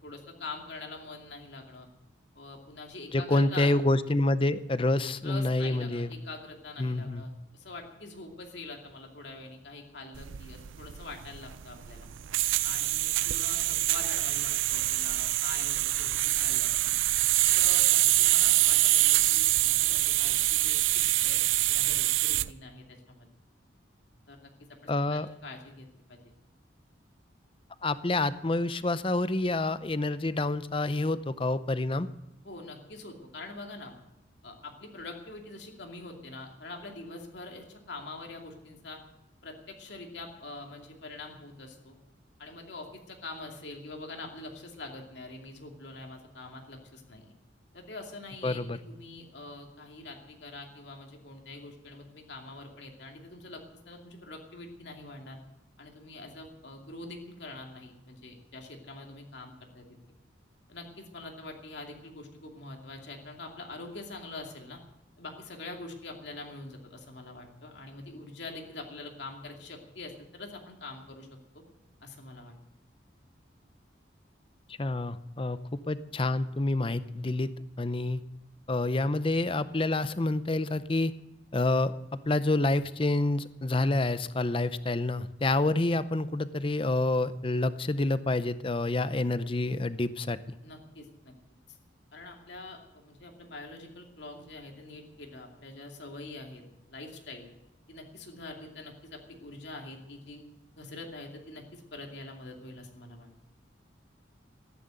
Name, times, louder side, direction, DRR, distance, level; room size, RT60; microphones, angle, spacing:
voice 1, 0.0-1.9 2.3-3.7 5.2-12.1 12.6-16.9 17.5-21.4 21.7-23.3 24.3-24.5 24.8-26.2 32.4-33.9 34.4-39.0 39.4-42.0 42.4-47.3 47.7-55.4 55.8-59.9 60.7-64.8 65.2-71.3 71.5-71.6 72.0-72.6 90.6-91.3 92.1-96.6 96.9-97.5 97.9-100.4 100.8-103.3, left 2 dB, 65° left, 2 dB, 2.5 m, -44 dB
voice 2, 3.1-6.1 6.8-7.3 24.9-25.3 27.8-32.1 48.4-48.8 74.7-77.5 77.8-78.2 78.7-81.1 81.5-81.9 82.3-90.4, left 2 dB, 25° left, 14 dB, 0.6 m, -28 dB
sound 1, 10.1-22.5, right 16 dB, 85° right, 0.5 m, -25 dB
14.5 x 11.0 x 7.8 m, 0.92 s
head